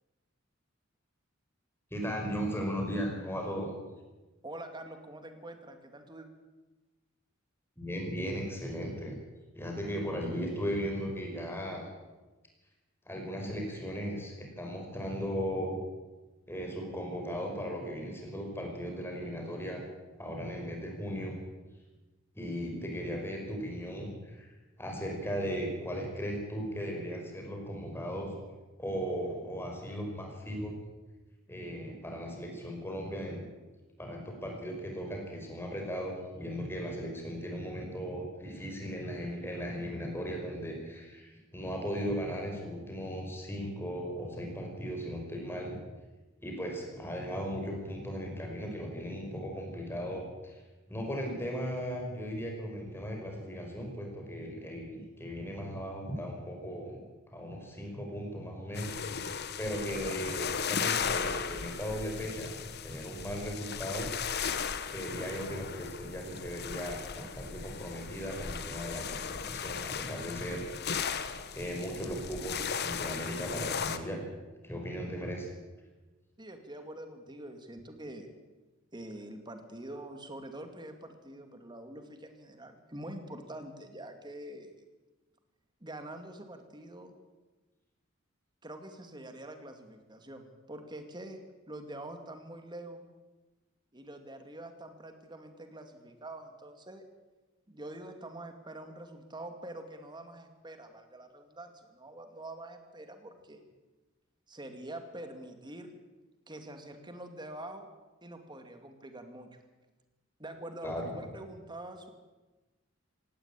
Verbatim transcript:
¿Qué tal, Jonfer? Buenos días, ¿cómo va todo? Hola Carlos, ¿cómo te encuentras? ¿Qué tal tu día? Bien, bien, excelente. Fíjate que por allí estuve viendo que ya algunas selecciones están mostrando eh, sus convocados para lo que vienen siendo los partidos de la eliminatoria ahora en el mes de junio y te quería pedir tu opinión acerca de cuáles crees tú que deberían ser los convocados o, o así los más fijos eh, para la selección Colombia en, para estos partidos que tocan, que son apretados, viendo que la selección tiene un momento difícil en las, emi- en las eliminatorias donde no ha podido ganar en sus últimos cinco o seis partidos, si no estoy mal, y pues ha dejado muchos puntos en el camino que lo tienen un poco complicado. No por el tema, yo diría que con el tema de clasificación, puesto que el, el que viene más abajo está un poco a unos cinco puntos más o menos, pero que de precisamente en esta doble fecha tener un mal resultado, creería yo que la selección ya sí se vería bastante comprometida con el tema de la clasificación, a pesar de ser eh, muchos los cupos en Sudamérica para ese mundial. ¿Qué opinión te merece? Sí, yo estoy de acuerdo contigo. Yo siento que eh, el partido, sobre todo el primer partido, pero la doble fecha en general, es muy importante, ya que ganando ese partido, creo que se sellaría la clasificación, porque es que los de abajo están muy lejos y los de arriba están prácticamente clasificados. Entonces, yo digo que estamos a esperar un resultado, pero que no da más espera, valga la redundancia, no, no da más espera porque sería permitir que se acerquen los de abajo y nos podría complicar mucho. De acuerdo a lo que tú me Claro. preguntabas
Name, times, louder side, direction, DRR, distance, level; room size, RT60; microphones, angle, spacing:
voice 1, 1.9-3.7 7.8-9.2 9.5-11.9 13.1-15.8 16.5-19.8 20.2-21.3 22.3-24.5 24.8-28.3 28.8-30.8 31.5-33.4 34.0-45.8 46.4-50.6 50.9-57.0 57.3-58.9 59.6-64.1 64.9-70.6 70.9-71.1 71.5-74.3 74.6-75.5 110.8-111.1, equal, 10° left, 1 dB, 5.3 m, -37 dB
voice 2, 4.4-6.3 76.4-78.3 78.9-84.7 85.8-87.1 88.6-93.1 93.9-97.0 97.7-103.6 104.5-105.9 106.5-107.9 108.2-109.6 110.4-112.1, right 1 dB, 20° right, 6 dB, 2.4 m, -45 dB
sound 1, 58.7-74.0, left 6 dB, 55° left, 1.3 m, -36 dB
17.5 x 17.0 x 8.9 m, 1.2 s
head